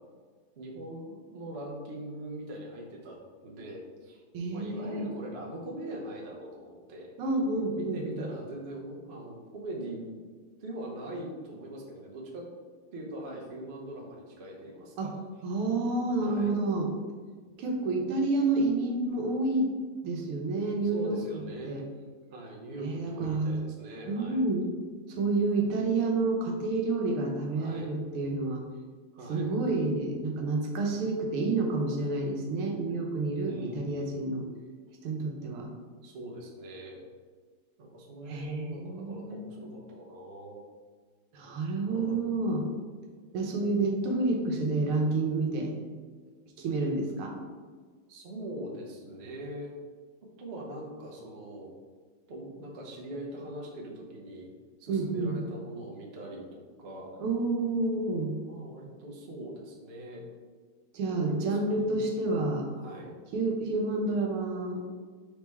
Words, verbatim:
日本のランキングみたいに入ってたので、まあ、いわゆるこれラブコメではないだろうと思って見てみたら、全然あのコメディではないと思いますけどね。どっちかっていうと、はい、ヒューマンドラマに近いと言いますあ、か。ああ、なるはい。ほど。結構イタリアの移民も多いですよね、ニューそうですヨークっよね。て。はい、ニューヨーえー、クに多いみただから、いですね。うはい。ん、そういうイタリアの家庭料理が食べらはい。れるっていうのは、すはい。ごいなんか懐かしくていいのかもしれないですね。ニューヨークにいるイタうん。リア人の人にとっては。そうですね。なんかそのへ辺もなんかなかなか面え、白かったかな。なるほはい。ど。で、そういうネットフリックスでランキング見て決めるんですか？そうですね。あとはなんかその、と、なんか知り合いと話してる時に勧めらうんれたものを見たりとか、うん。おー。まあ割とそうですね。じゃあ、割とジャンルとしそういう、ては、はい。ヒュヒューマンドラマ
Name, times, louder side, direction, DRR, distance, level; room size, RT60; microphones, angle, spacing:
voice 1, 0.6-4.2 4.5-7.2 7.7-10.1 10.6-12.5 12.9-15.1 16.2-16.5 20.8-21.9 22.3-24.4 27.5-27.9 29.1-29.5 33.5-34.2 36.0-37.0 37.8-40.7 41.9-42.2 48.1-49.7 50.4-51.7 52.3-54.5 54.8-57.1 58.4-60.3 61.1-62.0 62.7-63.1, right 1 dB, 70° right, -2 dB, 0.6 m, -42 dB
voice 2, 4.3-5.1 7.2-8.2 15.0-15.1 15.4-16.9 17.6-19.7 20.0-21.8 22.8-23.6 24.1-24.7 25.1-28.6 29.3-34.5 35.0-35.7 38.3-39.5 41.3-42.7 43.3-45.7 46.6-47.4 54.9-55.4 57.2-58.3 60.9-62.7 63.3-64.8, right 2 dB, 90° right, 1 dB, 1.7 m, -29 dB
4.8 x 3.1 x 3.4 m, 1.5 s
omnidirectional pair, 2.3 m